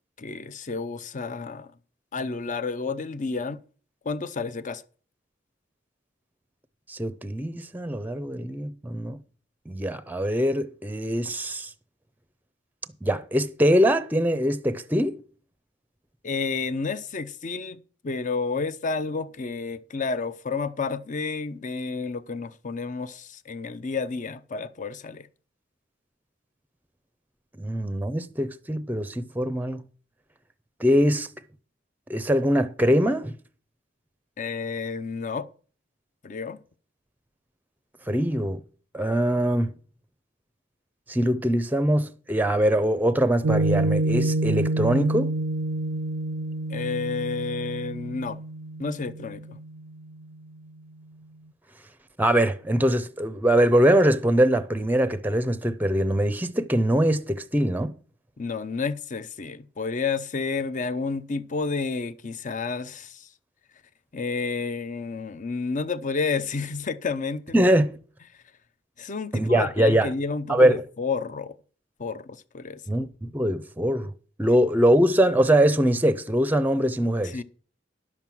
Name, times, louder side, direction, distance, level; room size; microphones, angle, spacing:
voice 1, 0.2-1.7 2.1-3.6 4.0-4.8 16.2-25.3 34.4-35.5 36.2-36.6 46.7-48.4 48.8-49.6 58.4-63.3 64.1-67.6 68.3-68.4 69.0-71.6 72.0-72.8 74.5-74.6 77.2-77.4, left 4 dB, 40° left, 0.6 m, -30 dB
voice 2, 6.9-9.2 9.7-11.7 13.0-15.2 27.6-29.8 30.8-31.3 32.1-33.3 38.1-38.6 38.9-39.7 41.1-45.3 52.2-57.9 67.5-68.0 69.3-70.1 70.5-70.7 72.9-74.1 74.4-77.4, equal, 10° right, 0.6 m, -22 dB
Piano, 43.4-50.1, right 2 dB, 85° right, 0.5 m, -28 dB
11.0 x 7.3 x 6.1 m
head